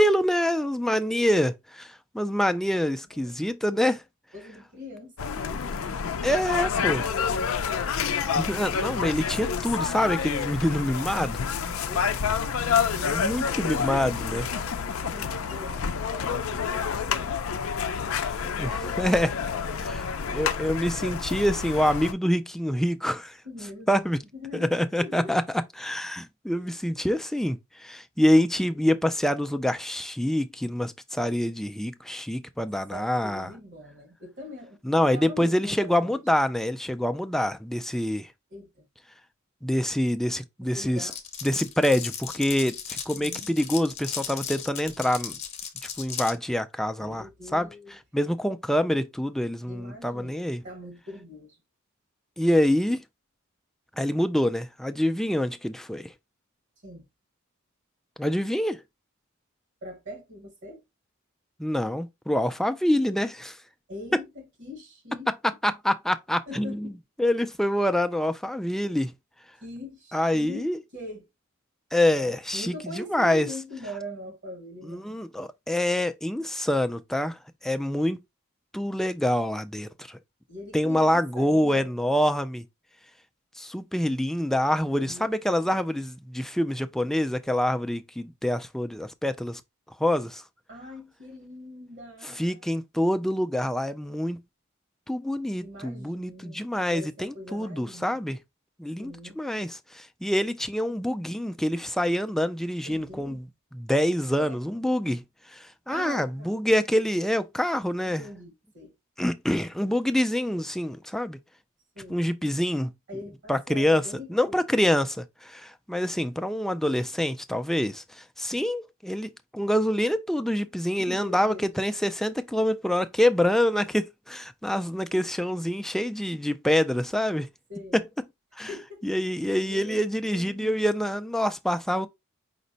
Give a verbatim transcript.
aquilo, né? As mania, umas mania esquisita, né? Coisa de criança, né? É, pô. Não, mas ele tinha tudo, sabe? Aqueles meninos mimados. É muito mimado, né? É. Eu, eu me senti assim, o amigo do riquinho rico, sabe? Eu me senti assim. E aí a gente ia passear nos lugares chique, numas pizzarias de rico, chique pra danar. Eu também. Não, aí depois ele chegou a mudar, né? Ele chegou a mudar desse, desse, desse, desses, desse prédio, porque ficou meio que perigoso, o pessoal tava tentando entrar, tipo, invadir a casa lá, sabe? Mesmo com câmera e tudo, eles não estavam nem aí. Tá muito perigoso. E aí, aí ele mudou, né? Adivinha onde que ele foi? Sim. Adivinha? Pra perto de você? Não, pro Alphaville, né? Eita, que chique. Ele foi morar no Alphaville. Que Aí, chique. é, Nunca chique conheci demais. ninguém que mora no Alphaville, não. Hum, ó, É insano, tá? É muito legal lá dentro. E ele Tem uma conhece lagoa ainda. enorme, super linda, árvores. Sabe aquelas árvores de filmes japoneses? Aquela árvore que tem as flores, as pétalas rosas? Ai, que linda. Fica em todo lugar lá. É muito bonito, bonito Imagino. demais. E Essa tem coisa mais tudo, linda. sabe? Lindo Sim. demais. E ele tinha um buguinho que ele saía andando, dirigindo Uhum. com dez anos. Um bug. Ah, Ah, tá. bug é aquele. É o carro, né? Entendi. Sei. Um bugzinho, assim, sabe? Tipo um Sim. jeepzinho Aí ele pra passeava criança. bem Não pra tranquilo. criança, mas assim, pra um adolescente, talvez. Sim, ele com gasolina e tudo, o jeepzinho. Ele andava aquele trem sessenta quilômetros por hora, quebrando naquele, nas, naquele chãozinho cheio de, de pedra, sabe? Sei. E aí, e aí ele ia dirigindo e eu ia na. Nossa, passava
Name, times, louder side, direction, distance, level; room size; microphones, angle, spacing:
voice 1, 0.0-4.0 6.2-7.1 8.3-11.4 13.0-14.4 18.2-19.3 20.3-23.4 23.9-24.2 24.5-25.4 25.8-33.5 34.9-38.3 39.6-41.1 41.4-45.3 46.0-47.2 47.5-47.7 48.1-50.6 52.4-53.0 54.0-56.1 58.2-58.8 61.6-63.6 65.6-66.9 67.2-69.1 70.1-70.8 71.9-73.5 74.9-77.4 77.6-78.2 78.7-80.2 80.7-82.6 83.6-89.6 90.0-90.4 92.2-94.4 95.1-98.4 98.8-99.7 99.9-103.4 103.7-105.2 105.5-108.3 109.2-111.4 112.1-112.9 113.5-114.0 114.3-118.0 118.4-127.5 127.9-128.0 128.6-128.7 129.0-132.1, left 1 dB, ahead, 0.3 m, -26 dB
voice 2, 4.3-7.9 11.6-12.6 12.9-17.6 18.0-19.9 23.4-25.4 26.5-26.8 32.6-36.2 38.5-38.8 40.6-41.2 43.2-43.5 47.0-48.0 49.7-51.6 56.8-57.1 59.8-60.8 63.9-65.3 66.5-67.0 69.6-71.3 72.1-75.2 80.5-81.9 84.9-85.9 90.7-92.8 95.6-98.2 99.0-99.4 102.8-103.4 104.4-104.6 105.9-106.5 108.0-108.9 111.9-112.2 113.1-114.6 118.5-118.6 121.0-121.7 127.7-128.1 128.7-129.2 129.6-130.8, left 1 dB, 60° right, 1.2 m, -42 dB
sound 1, 5.2-22.1, left 6 dB, 70° left, 0.4 m, -28 dB
Glass, 41.1-46.3, left 8 dB, 30° left, 0.8 m, -36 dB
5.1 x 2.1 x 3.9 m
head